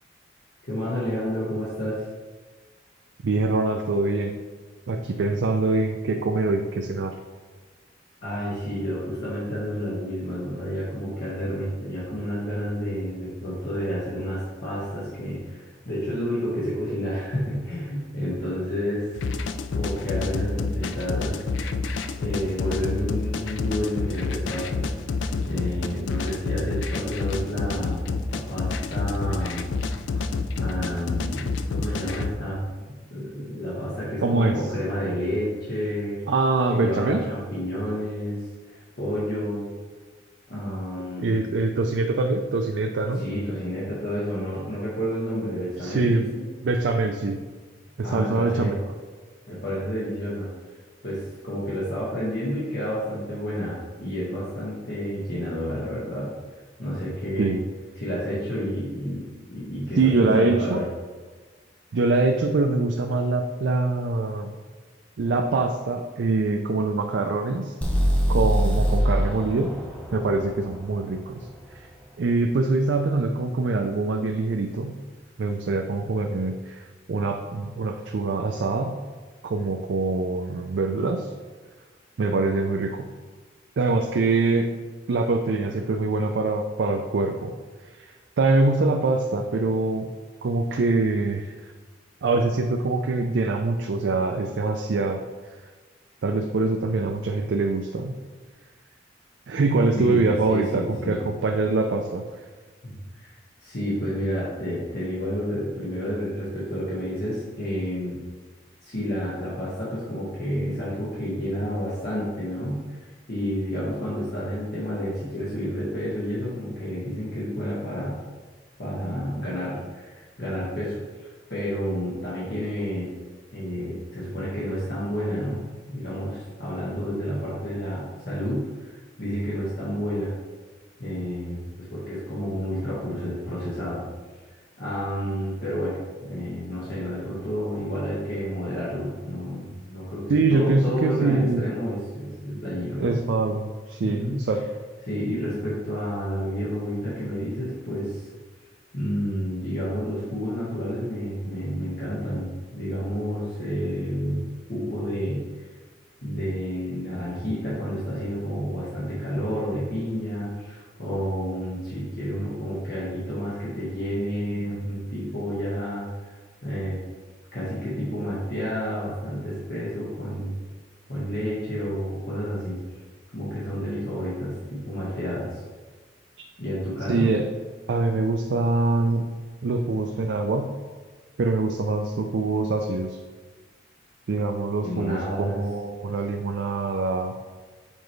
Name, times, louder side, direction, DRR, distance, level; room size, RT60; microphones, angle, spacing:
voice 1, 0.7-2.1 8.2-19.2 19.7-21.4 22.2-25.0 25.4-29.7 30.1-30.3 30.6-32.6 33.1-36.2 36.7-39.7 40.5-41.4 43.2-46.2 48.0-48.8 49.5-50.5 51.0-56.3 56.8-57.5 57.9-60.8 99.9-101.2 102.8-108.2 108.8-118.2 118.8-123.1 123.5-125.6 125.9-130.3 131.0-131.6 131.9-134.0 134.8-143.2 144.0-144.4 145.1-148.3 148.9-155.4 156.2-166.3 166.6-167.0 167.5-170.6 171.1-172.8 173.3-175.6 176.6-177.3 184.8-185.6, equal, 55° left, -8 dB, 1.5 m, -30 dB
voice 2, 3.2-4.4 4.9-7.1 34.2-34.6 36.3-37.2 41.2-43.2 45.8-46.3 46.6-47.4 48.0-48.7 57.4-57.6 60.0-60.8 61.9-64.6 65.2-67.8 68.3-69.7 70.1-71.5 71.7-71.9 72.2-75.0 75.4-79.0 79.4-81.3 82.2-83.1 83.8-84.7 85.1-87.5 87.8-90.1 90.4-91.5 92.2-95.2 96.2-98.2 99.5-102.4 140.3-141.6 143.0-144.6 177.1-177.5 177.9-179.3 179.6-180.7 181.4-183.2 184.3-187.3, right 3 dB, 70° right, 4 dB, 0.4 m, -24 dB
sound 1, 19.1-32.3, left 4 dB, 85° left, 0.4 m, -28 dB
sound 2, 67.8-71.7, equal, 10° left, 0.8 m, -24 dB
7.1 x 5.1 x 3.2 m, 1.4 s
head